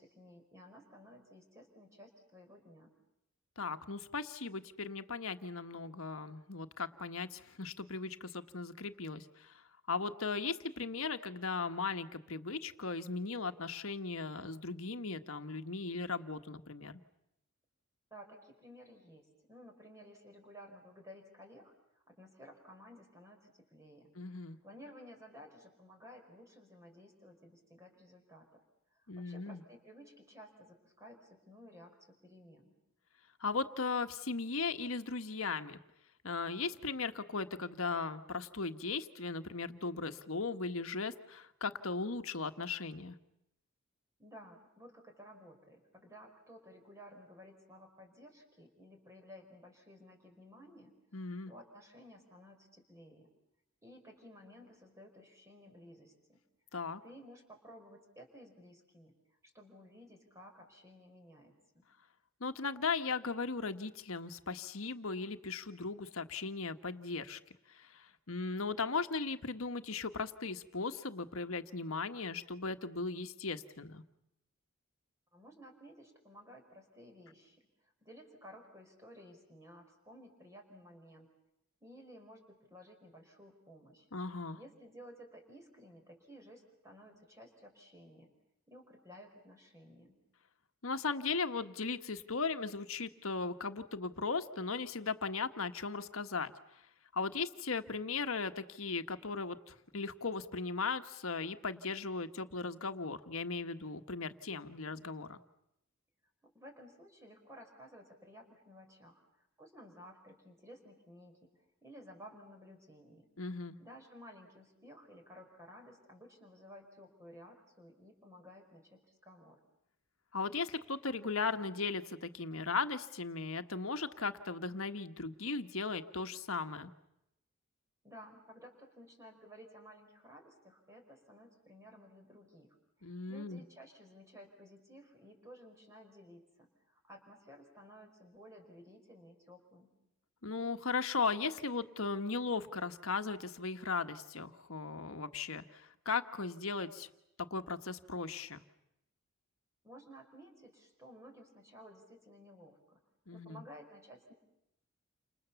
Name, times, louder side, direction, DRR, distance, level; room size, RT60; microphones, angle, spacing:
voice 1, 0.0-2.9 18.1-28.6 28.9-32.7 44.2-53.3 53.8-56.4 57.0-61.9 75.3-81.3 81.8-84.1 84.5-88.3 88.7-90.2 106.4-111.5 111.8-113.3 113.8-119.6 128.0-139.9 149.8-153.0 153.3-154.3, equal, 15° right, 3 dB, 5.0 m, -55 dB
voice 2, 3.6-17.0 24.1-24.6 29.1-29.6 33.4-35.8 36.2-43.1 51.1-51.5 56.7-57.0 62.4-67.4 67.7-74.0 84.1-84.6 90.8-96.5 97.1-105.4 113.4-113.8 120.3-126.9 133.0-133.6 140.4-147.1 147.4-148.6 153.3-153.6, left 4 dB, 80° left, 8 dB, 1.4 m, -37 dB
30.0 x 27.5 x 7.1 m, 0.83 s
head